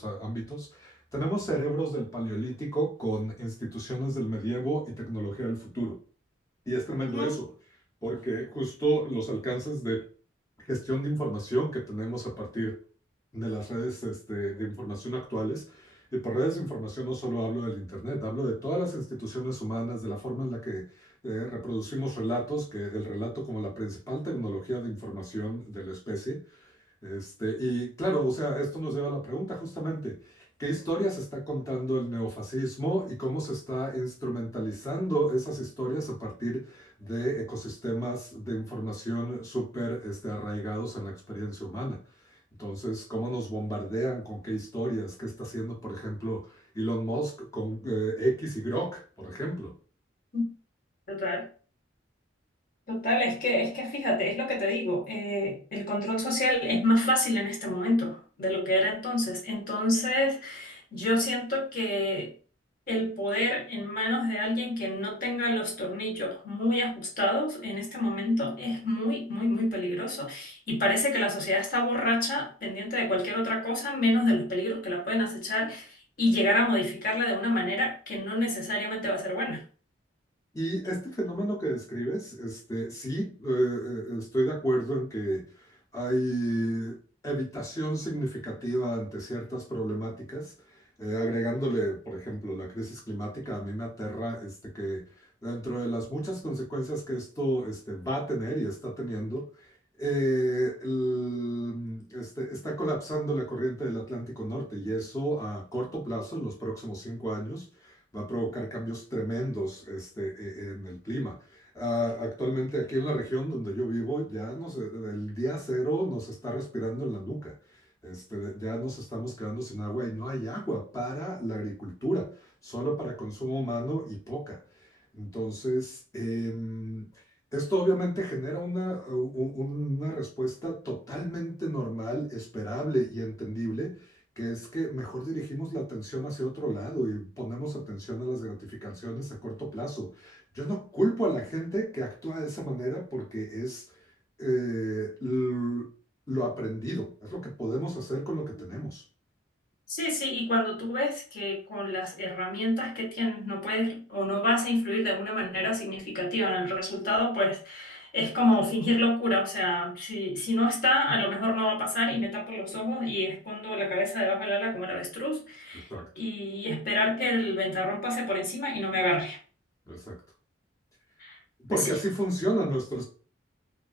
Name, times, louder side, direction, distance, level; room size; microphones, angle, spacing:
voice 1, 0.0-6.0 6.7-7.5 8.0-10.0 10.7-12.8 13.3-26.7 27.0-42.0 42.6-49.7 80.5-87.0 87.2-90.5 91.0-95.1 95.4-99.7 100.0-117.6 118.0-124.6 125.1-127.1 127.5-134.1 134.4-143.8 144.4-145.9 146.3-149.0 165.7-166.1 169.9-170.2 171.7-173.0, right 1 dB, 15° left, 0.7 m, -32 dB
voice 2, 7.0-7.3 50.3-50.4 51.1-51.5 52.9-62.3 62.9-75.9 76.2-79.6 149.9-165.9 166.2-169.4 171.2-171.4 171.7-171.9, left 1 dB, 50° left, 0.9 m, -28 dB
2.4 x 2.2 x 2.4 m
head